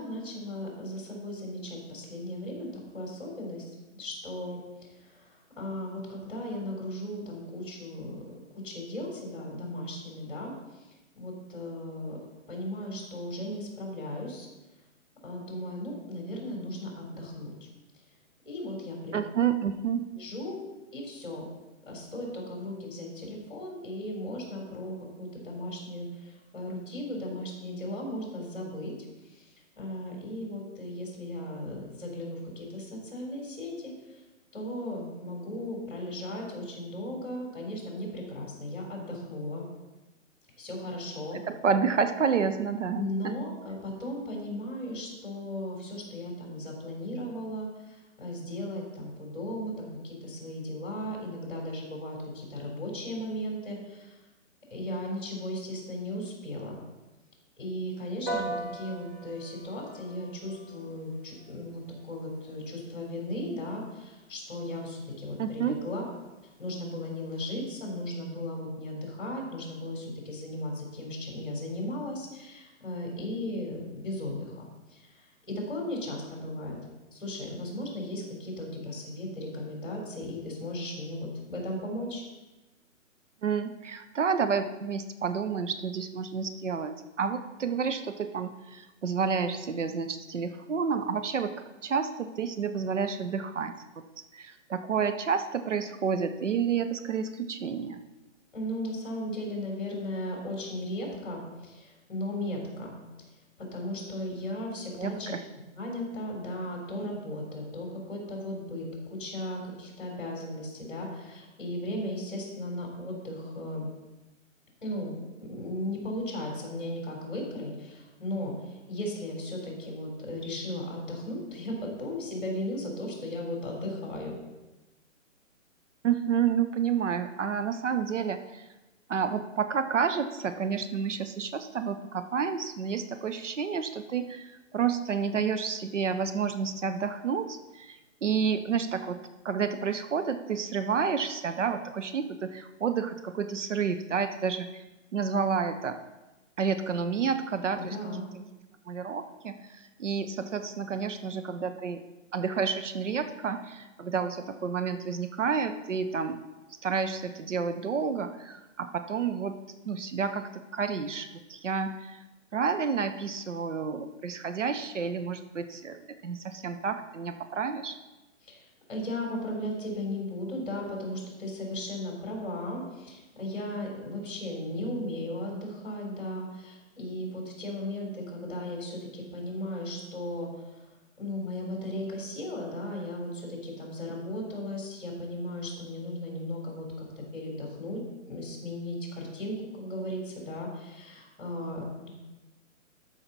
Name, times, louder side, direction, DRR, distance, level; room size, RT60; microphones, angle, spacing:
voice 1, 0.0-2.7 2.9-4.6 5.0-8.2 8.6-10.9 11.1-12.2 12.5-14.5 15.2-17.5 18.4-19.2 20.1-20.6 20.9-21.5 21.8-28.9 29.3-33.9 34.5-39.6 40.6-41.4 42.9-54.2 54.7-56.7 57.6-66.0 66.6-76.8 77.1-82.2 98.5-103.0 103.7-105.3 105.7-113.9 114.8-124.4 147.7-148.3 168.5-168.6 168.9-180.8 181.2-187.1 187.3-188.0 188.3-192.1, left 1 dB, 40° left, -1 dB, 3.4 m, -36 dB
voice 2, 19.1-20.0 41.3-43.3 65.4-65.8 83.4-91.5 91.8-94.0 94.3-98.0 105.0-105.4 126.0-128.7 129.1-139.2 139.4-144.8 145.1-146.0 146.6-148.0 148.9-149.6 150.0-152.0 152.3-156.4 156.8-162.2 162.5-168.0, right 6 dB, 65° right, 10 dB, 0.7 m, -30 dB
Piano, 58.3-68.0, right 2 dB, 40° right, 1.7 m, -43 dB
13.0 x 5.7 x 4.1 m, 1.1 s
hypercardioid pair, 175°, 39 cm